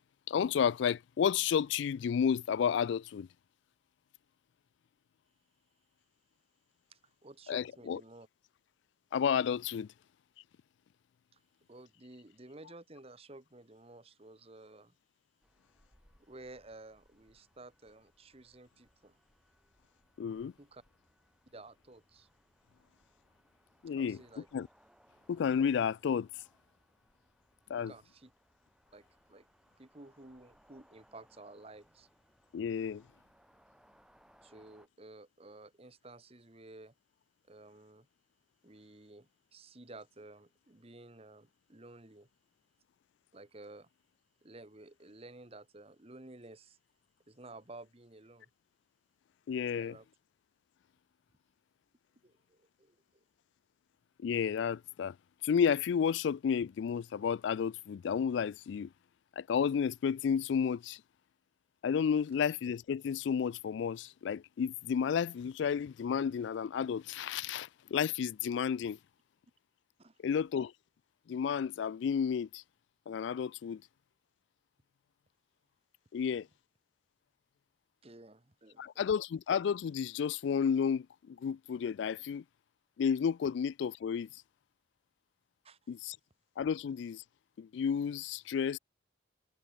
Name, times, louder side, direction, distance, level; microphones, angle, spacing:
voice 1, 0.3-3.3 7.5-8.0 9.1-9.9 20.2-20.5 23.8-24.2 24.5-24.7 25.3-26.3 27.7-27.9 32.5-33.0 49.5-50.0 54.2-55.2 55.4-58.9 59.4-61.0 61.8-69.0 70.2-70.7 71.3-72.6 73.1-73.8 76.1-76.5 78.8-82.4 83.0-84.4 85.9-86.2 86.6-87.2 87.6-88.8, left 7 dB, 70° left, 0.3 m, -31 dB
voice 2, 6.9-8.3 11.3-11.4 11.7-15.0 16.2-19.2 20.6-20.8 21.5-22.3 24.0-24.5 27.8-28.3 28.9-29.5 29.8-32.1 34.4-36.9 37.4-38.1 38.6-42.3 43.3-43.9 44.4-46.8 47.3-48.5 49.5-50.1 52.2-53.2 70.0-70.2 78.0-78.8 85.6-85.8, right 2 dB, 30° right, 1.3 m, -53 dB
sound 1, 15.4-34.9, equal, 5° right, 3.6 m, -68 dB
head